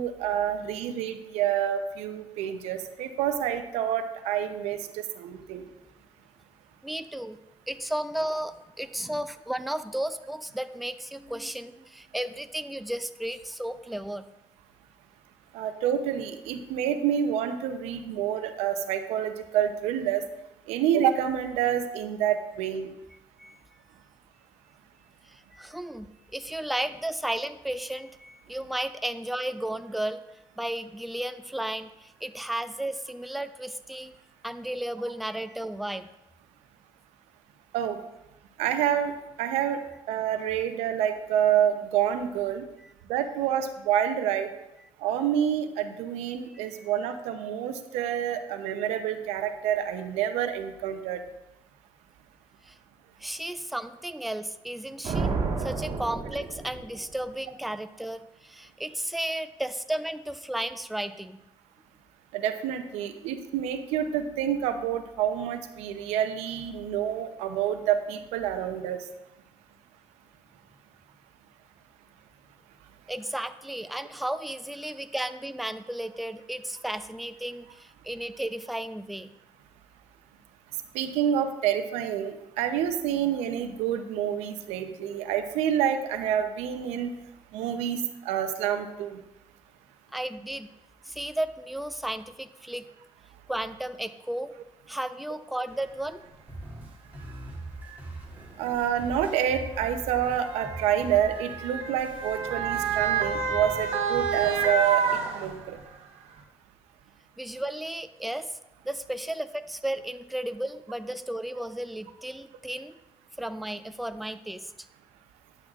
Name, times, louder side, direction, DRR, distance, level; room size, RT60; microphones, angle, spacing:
voice 1, 0.0-5.7 15.5-20.2 20.7-22.9 37.7-38.0 38.6-39.8 40.1-42.7 43.1-44.5 45.0-51.2 62.3-69.0 80.9-87.1 87.5-89.2 98.6-105.8, right 10 dB, 85° right, 8 dB, 0.7 m, -28 dB
voice 2, 6.8-7.4 7.7-14.3 23.4-23.6 25.2-30.2 30.6-34.1 34.4-36.1 42.8-42.9 46.5-46.9 52.6-52.8 53.2-61.4 73.1-79.3 90.1-90.7 91.1-92.9 93.5-94.5 94.9-96.2 107.4-108.6 108.8-113.0 113.4-114.7, right 1 dB, ahead, 11 dB, 0.5 m, -34 dB
Thunder, 55.0-57.2, right 4 dB, 55° right, 1.6 m, -30 dB
Motor vehicle (road) / Siren, 96.0-96.1 97.1-97.3 98.3-105.9 106.4-106.5, right 6 dB, 70° right, 1.0 m, -30 dB
sound 1, 96.5-104.5, right 1 dB, 15° right, 2.6 m, -42 dB
10.5 x 7.6 x 2.4 m, 0.95 s
supercardioid pair, 65°, 11 cm